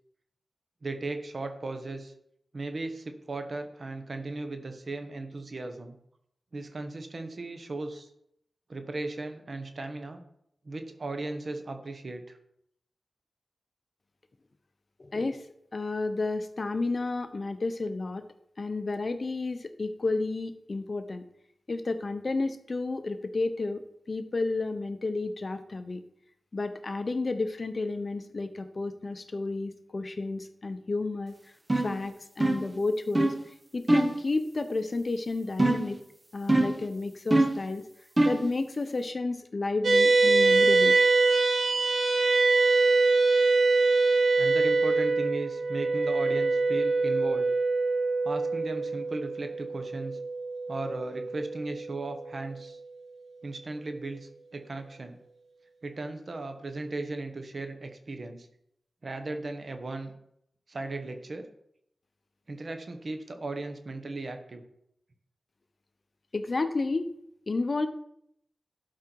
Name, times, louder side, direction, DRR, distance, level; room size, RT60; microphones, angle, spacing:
voice 1, 0.8-2.1 2.5-6.0 6.5-8.1 8.7-10.2 10.6-12.4 44.4-47.5 48.2-50.2 50.7-52.8 53.4-55.2 55.8-58.5 59.0-60.1 60.7-61.5 62.5-64.6, right 2 dB, 55° right, 6 dB, 1.3 m, -36 dB
voice 2, 15.0-15.4 15.7-18.2 18.6-21.2 21.7-26.0 26.5-31.3 31.7-33.4 33.7-36.0 36.3-37.8 38.2-41.0 66.3-67.1 67.5-67.9, left 3 dB, 45° left, 10 dB, 0.8 m, -31 dB
sound 1, 31.7-32.0 32.4-32.7 33.1-33.4 33.9-34.2 35.6-36.0 36.5-36.8 37.3-37.6 38.2-38.5, right 2 dB, 25° right, 1.1 m, -24 dB
sound 2, 39.8-52.5, right 3 dB, 85° right, 1.3 m, -24 dB
12.0 x 4.9 x 4.6 m, 0.74 s
wide cardioid pair, 75°, 0 cm